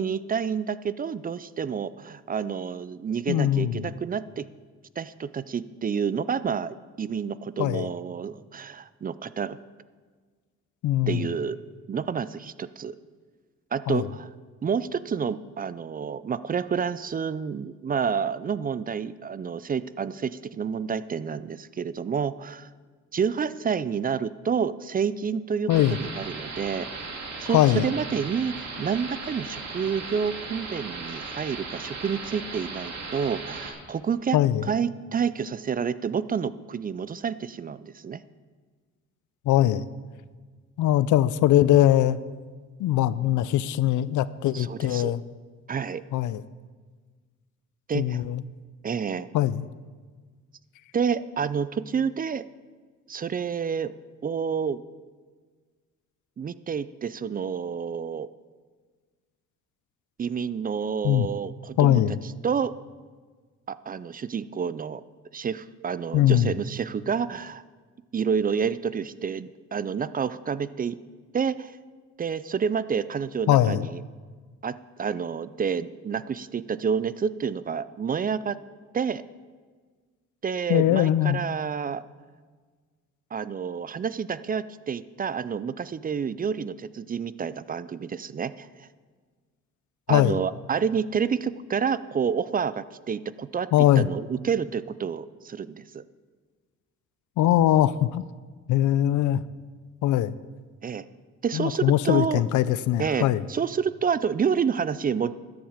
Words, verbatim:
にいたいんだけど、どうしてもあの逃げうんうなきゃいけなんくなってきた人たちっていうのが、まあ、移民の子はい。供の方っうていん。うのがまず一つ。あと、はい。もう一つの、あの、まあ、これはフランス、まあ、の問題、あの、政、あの政治的な問題点なんですけれども、じゅうはっさいになると成人というはい。ことになるので、そ、はい。それまでに何らかの職業訓練に入るか、職についていないと、国はい。外退去させられて元の国に戻されてしまうんですね。はい。あ、じゃあ、それで、まあ、みんな必死にやっていて、そうです。はい。はい。っていで、う。はい。ええで、あの、途中で、それを見ていて、その、移民のうん。子はい。供たちと、あ、あの、主人公のシェフ、あの、女性のうん。シェフが、いろいろやり取りをして、あの、仲を深めていって、で、それまで彼女のはい。中に、あ、あの、で、なくしていた情熱っていうのが燃え上がって、えで、前かー、ら、あの、話だけは来ていた、あの、昔でいう料理の鉄人みたいな番組ですね。あはい。の、あれにテレビ局からこうオファーが来ていて断っていはい。たのを受けるということをするんです。ああ、えー、はい。ええ。で、そうするなんか面白い展開と、ですね。はええ、い。そうすると、あと料理の話へも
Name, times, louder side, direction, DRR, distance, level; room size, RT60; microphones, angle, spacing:
voice 1, 0.0-4.5 5.0-9.6 11.1-11.6 11.9-13.0 13.7-14.3 14.6-22.7 23.1-27.1 27.4-34.4 34.7-38.2 44.5-45.1 45.7-46.0 47.9-48.2 48.8-49.3 50.9-52.5 53.1-53.9 54.2-54.8 56.4-58.3 60.2-62.0 62.4-62.7 63.7-65.0 65.3-67.6 68.1-71.0 71.3-71.8 72.2-74.0 74.6-78.6 78.9-79.2 80.4-82.0 83.3-88.9 90.1-93.7 94.0-96.0 100.8-101.0 101.4-102.4 103.0-105.3, right 6 dB, 30° right, 16 dB, 0.4 m, -29 dB
voice 2, 3.3-3.9 7.6-7.9 10.8-11.3 13.9-14.1 25.7-26.0 27.5-27.9 34.3-34.6 39.5-39.8 40.8-42.2 42.8-45.2 46.1-46.4 47.9-48.4 49.3-49.6 61.0-61.3 61.8-62.2 66.1-66.5 73.5-73.9 80.7-81.4 90.1-90.4 93.7-94.1 97.4-98.2 98.7-99.4 100.0-100.3 101.5-103.5, left 13 dB, 80° left, 17 dB, 0.6 m, -21 dB
sound 1, 25.7-33.7, right 3 dB, 65° right, 2.4 m, -37 dB
13.0 x 10.5 x 5.0 m, 1.5 s
cardioid pair, 90°, 30 cm